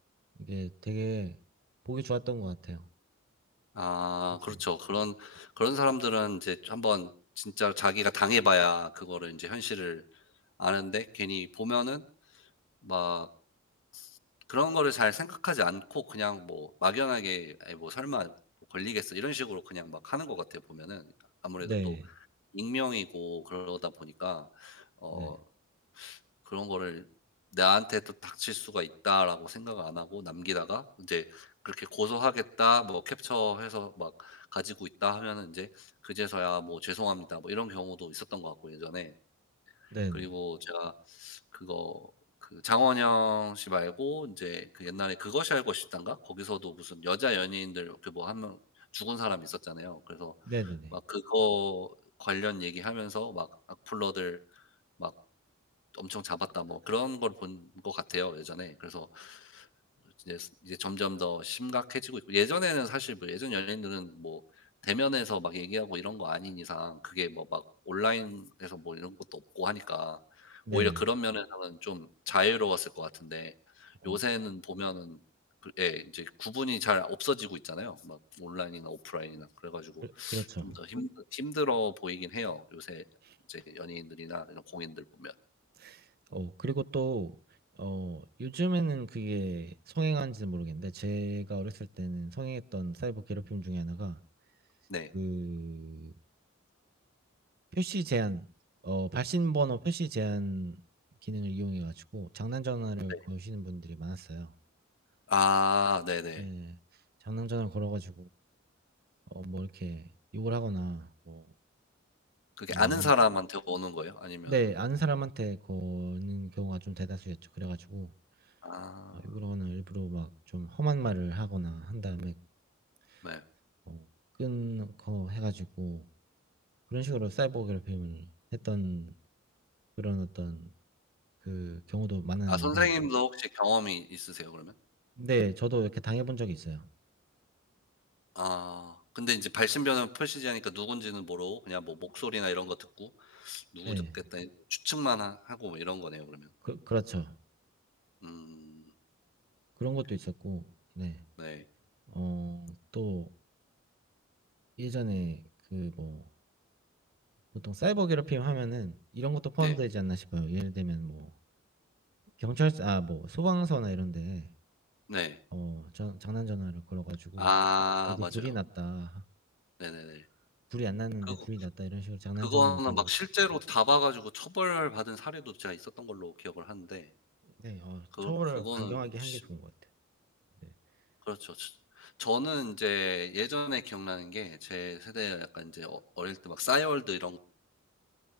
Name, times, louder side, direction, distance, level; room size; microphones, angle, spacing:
voice 1, 0.4-1.4 1.9-2.8 21.6-22.1 25.1-25.3 39.9-40.3 50.5-51.0 70.7-71.0 74.0-74.2 80.0-80.8 83.2-83.4 85.8-86.0 86.3-87.4 87.8-94.2 95.1-96.1 97.7-98.5 98.8-100.8 101.2-104.5 106.4-106.8 107.2-108.3 109.3-110.0 110.3-111.5 112.7-113.1 114.5-118.1 119.1-122.4 123.1-123.2 123.9-124.1 124.4-126.0 126.9-129.1 130.0-130.7 131.4-132.9 135.2-136.9 143.9-144.2 146.6-147.3 149.8-150.6 151.0-151.2 152.1-153.3 154.8-155.4 155.7-156.2 157.5-161.3 162.4-164.5 165.5-167.5 168.1-169.2 170.7-173.0 177.6-179.7, right 3 dB, 50° right, 0.7 m, -34 dB
voice 2, 3.7-7.1 7.4-10.0 10.6-12.0 12.8-13.3 13.9-14.1 14.5-18.3 18.7-21.1 21.4-21.9 22.5-25.4 26.0-26.2 26.5-27.0 27.5-39.1 40.1-42.1 42.4-48.6 48.9-50.3 50.9-51.9 52.2-53.5 53.9-54.4 55.0-55.1 55.9-59.7 60.3-64.4 64.8-73.5 73.8-75.2 75.6-83.0 83.5-85.3 94.9-95.1 103.1-103.2 105.3-106.4 112.6-114.6 118.6-119.2 123.2-123.4 132.5-134.7 138.3-146.5 148.2-148.8 151.4-151.6 159.6-159.7 165.1-165.4 167.4-168.5 169.8-170.2 171.3-171.4 172.4-177.1 178.2-179.4 181.3-181.7 182.0-187.4, left 4 dB, 70° left, 1.0 m, -32 dB
24.0 x 15.0 x 3.5 m
head